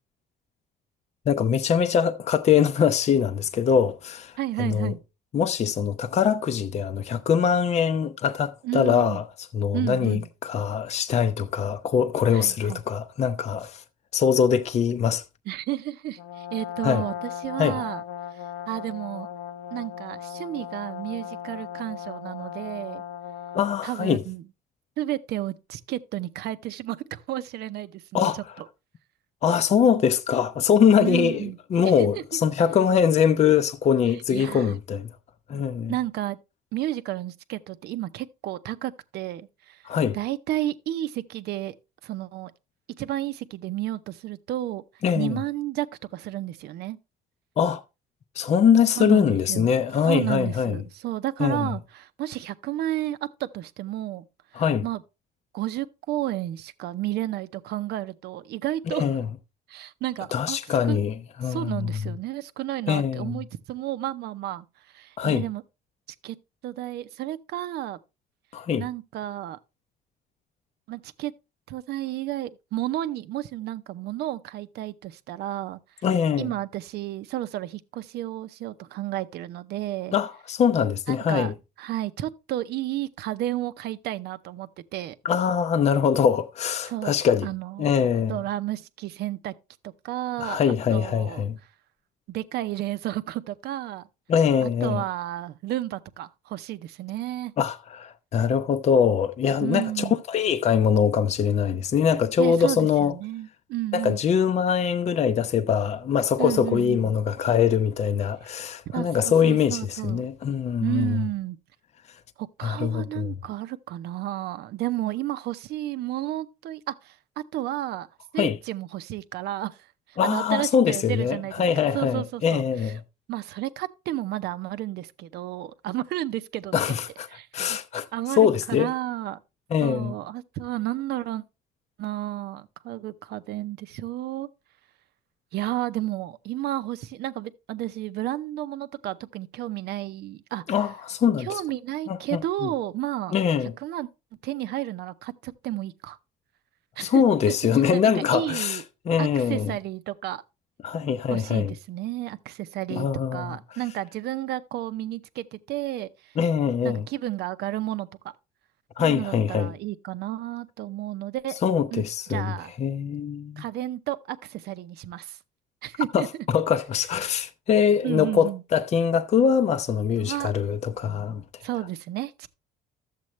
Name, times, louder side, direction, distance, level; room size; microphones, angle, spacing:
voice 1, 1.3-4.3 4.6-4.9 5.3-9.2 9.5-13.8 14.1-15.2 16.8-17.0 17.6-17.8 23.5-24.2 28.1-28.4 29.4-35.1 35.5-35.9 39.9-40.2 45.0-45.4 47.6-47.8 48.4-50.8 51.4-51.7 54.5-54.9 58.9-59.3 60.3-61.1 61.4-61.9 62.9-63.4 65.2-65.4 68.5-68.8 76.0-76.5 80.1-81.5 85.2-87.5 87.8-88.3 90.4-91.6 94.3-95.0 97.6-103.1 103.9-111.2 112.6-113.3 118.4-118.6 120.2-123.0 126.7-127.3 127.5-128.1 128.4-128.9 129.7-130.1 140.7-141.6 142.1-142.7 143.3-143.7 147.0-149.7 150.8-151.7 152.9-153.6 156.4-157.0 159.0-159.7 161.6-162.5 162.8-163.6 166.1-171.4, left 7 dB, 40° left, 0.6 m, -23 dB
voice 2, 4.4-5.0 8.6-9.2 9.7-10.3 12.3-12.8 15.5-18.0 18.7-19.3 19.7-23.0 23.8-24.4 25.0-28.7 31.0-31.6 31.8-32.1 34.3-34.8 35.5-35.6 35.9-36.4 36.7-39.8 40.1-41.7 42.0-42.5 43.0-44.8 45.1-45.9 46.1-47.0 49.0-49.7 50.0-54.3 54.5-55.0 55.5-59.1 59.7-61.0 61.4-64.7 64.9-65.6 66.2-66.4 66.6-68.0 68.8-69.6 70.9-71.3 71.7-75.8 76.4-80.2 81.1-85.1 86.9-87.2 87.4-89.5 90.0-91.4 92.3-94.0 94.6-97.5 99.6-100.2 102.4-104.2 106.4-107.1 108.9-110.2 110.8-111.6 112.4-117.2 117.5-118.1 118.3-119.8 120.1-121.6 121.9-122.9 123.3-127.0 127.3-127.8 128.1-129.4 129.8-131.4 132.0-134.5 135.5-140.6 141.4-143.3 143.8-144.1 144.4-146.2 147.0-148.8 149.2-150.4 151.3-156.3 156.8-158.1 159.0-161.6 161.9-162.0 162.3-162.7 163.6-165.4 165.8-166.3 168.0-168.6 170.2-170.5 171.6-172.5, right 14 dB, 75° right, 0.7 m, -32 dB
Brass instrument, 16.2-23.9, left 10 dB, 80° left, 0.7 m, -37 dB
12.0 x 7.5 x 3.1 m
cardioid pair, 110°, 17 cm